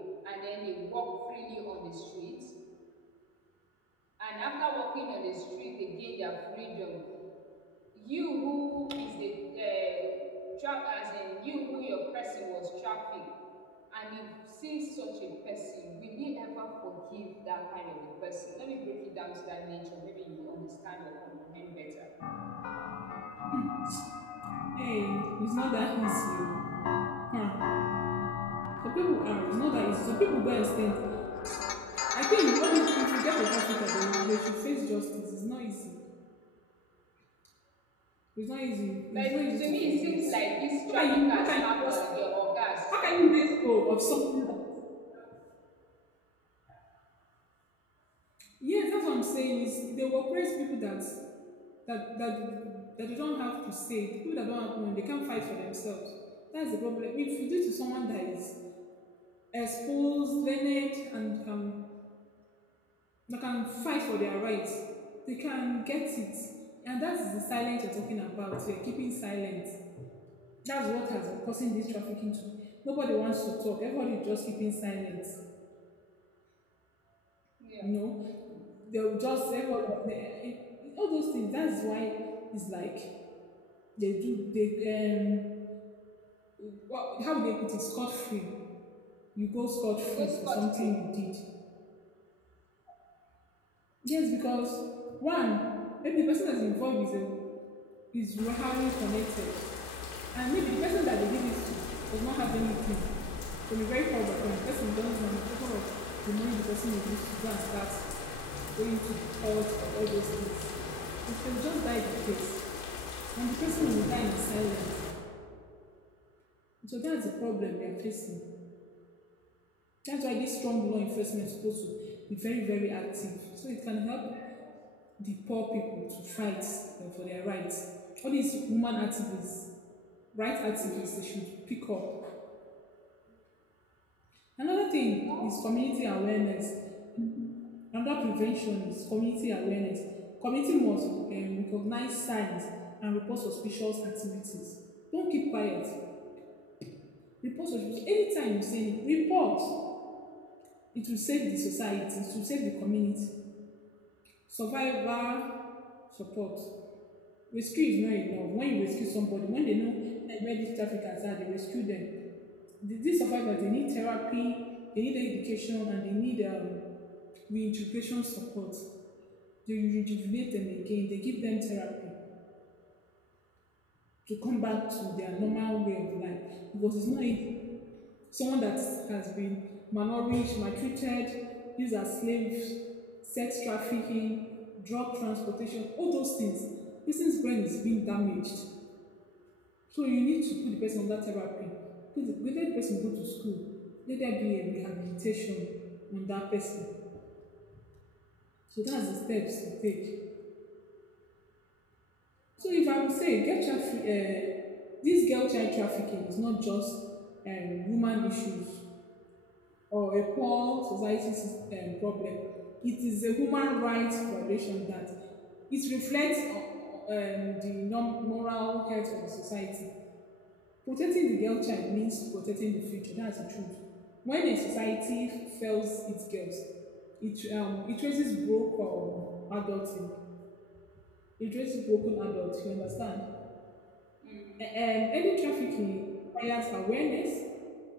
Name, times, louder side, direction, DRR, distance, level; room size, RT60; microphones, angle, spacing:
voice 1, 0.2-2.4 4.2-7.0 8.0-10.2 10.6-13.2 13.9-14.3 14.6-22.0 39.1-42.9 77.6-77.9 90.0-90.9 130.9-131.2 135.2-135.5 175.1-175.5 202.6-203.1 234.2-234.6, right 3 dB, 35° right, 0 dB, 3.4 m, -36 dB
sound 1, 22.2-34.5, left 8 dB, 40° left, 1.1 m, -35 dB
voice 2, 23.5-24.0 24.7-26.7 27.3-27.7 28.8-31.2 31.4-31.6 32.1-36.0 38.4-40.2 40.9-42.0 42.9-44.6 45.1-45.3 46.7-46.8 48.6-51.1 51.9-56.1 56.5-58.5 59.5-61.9 63.3-64.9 65.3-66.5 66.8-69.7 70.0-70.1 70.6-75.2 77.8-83.1 84.0-85.6 86.6-88.6 89.4-91.4 94.0-94.9 95.2-97.5 98.1-99.7 100.3-101.9 102.1-103.1 103.7-106.0 106.3-108.1 108.7-110.6 111.3-112.5 113.4-115.1 116.8-118.4 120.0-124.7 125.2-127.8 128.2-129.6 130.3-132.3 134.6-136.8 137.2-140.1 140.4-142.7 143.0-144.7 145.1-145.9 146.8-146.9 147.4-149.8 150.9-153.4 154.5-155.5 156.2-156.7 157.5-162.1 162.8-166.8 167.5-168.8 169.7-172.1 174.3-177.4 178.3-179.6 179.9-182.8 183.3-186.7 187.1-188.6 189.9-191.7 192.2-193.7 194.0-195.7 196.1-196.8 197.1-197.2 198.7-200.1 202.6-204.5 205.0-207.1 207.4-208.8 209.9-212.4 212.8-215.1 215.7-219.9 220.9-223.8 224.2-226.6 227.2-230.1 231.4-233.3 234.6-236.1 236.3-237.4, left 1 dB, 5° left, -3 dB, 1.3 m, -32 dB
sound 2, 98.4-115.1, left 4 dB, 80° left, 2.9 m, -39 dB
18.5 x 7.9 x 4.8 m, 2.5 s
hypercardioid pair, 110°, 44 cm